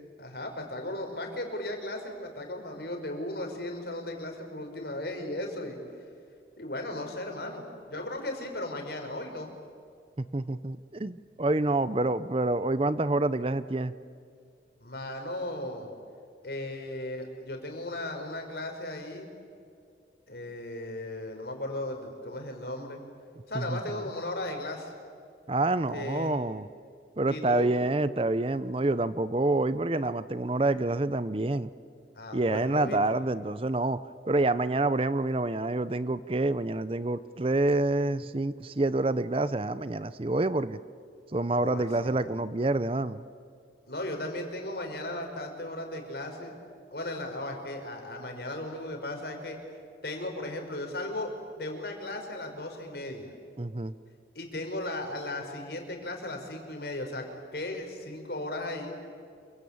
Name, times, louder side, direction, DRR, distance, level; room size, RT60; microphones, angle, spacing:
voice 1, 0.2-5.8 6.6-9.5 14.8-15.9 16.4-19.3 20.3-23.0 23.5-24.9 25.9-26.3 27.3-27.7 32.1-33.0 41.5-42.4 43.9-46.5 46.9-49.6 50.0-53.3 54.3-57.3 57.5-58.9, left 1 dB, 65° left, 3 dB, 5.1 m, -36 dB
voice 2, 10.3-13.9 23.5-23.8 25.5-26.7 27.2-31.7 32.3-34.0 34.3-40.8 41.3-43.2 53.6-53.9, right 2 dB, 30° right, 15 dB, 0.6 m, -27 dB
28.0 x 23.5 x 8.8 m, 2.3 s
head